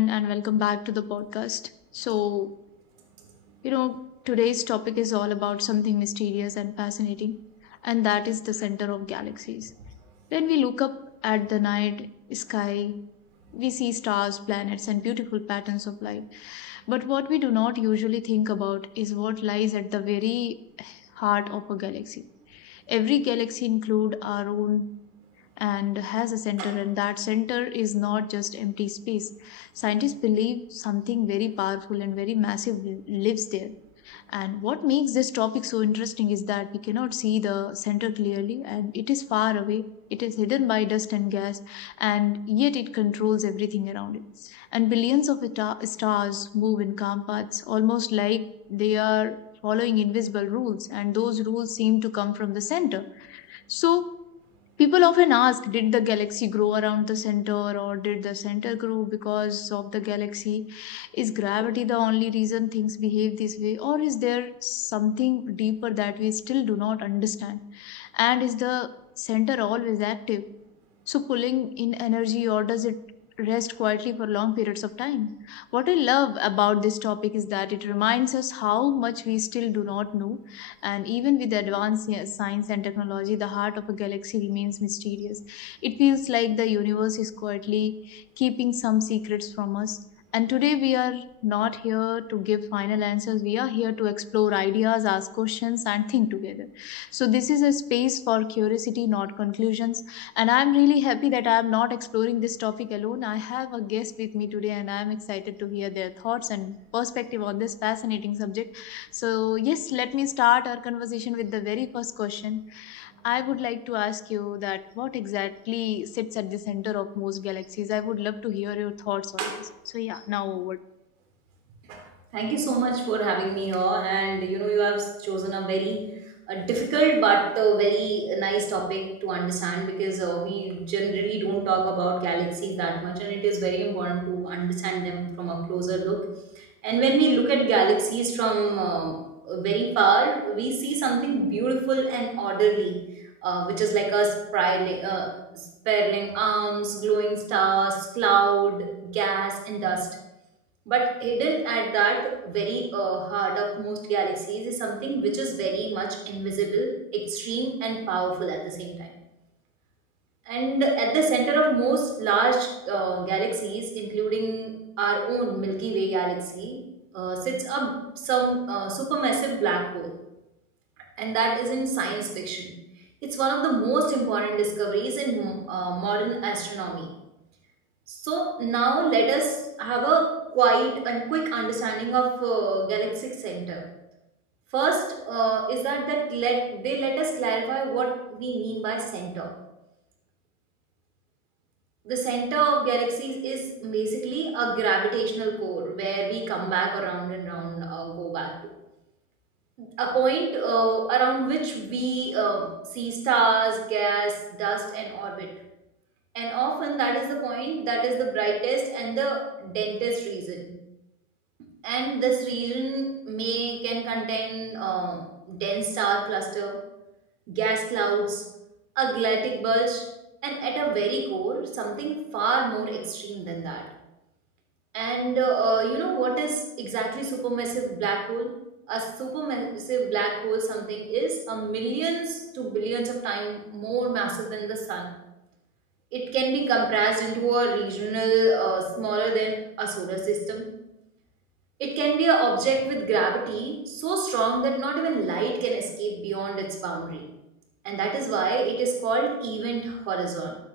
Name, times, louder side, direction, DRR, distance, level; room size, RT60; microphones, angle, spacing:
voice 1, 0.0-1.6 1.9-2.5 3.6-4.0 4.3-7.4 7.8-9.7 10.3-13.0 13.5-22.2 22.5-24.8 25.6-33.7 34.1-54.1 54.8-68.9 69.2-70.5 71.1-73.0 73.4-90.0 90.3-119.3 119.9-120.8, left 12 dB, 45° left, 17 dB, 0.5 m, -26 dB
voice 2, 122.3-136.2 136.5-139.2 139.4-145.3 145.5-150.1 150.8-159.1 160.4-164.7 165.0-166.8 167.1-170.1 171.2-172.7 173.2-177.1 178.1-183.8 184.7-189.5 192.0-198.5 199.8-205.5 206.3-210.7 211.8-215.2 215.5-216.8 217.5-218.4 218.9-220.1 220.4-223.8 224.9-228.5 228.9-235.1 236.1-240.6 241.8-247.2 247.8-250.6, right 4 dB, 55° right, 2 dB, 3.3 m, -26 dB
13.5 x 11.0 x 3.3 m, 0.92 s
figure-of-eight pair, 100°, 45 cm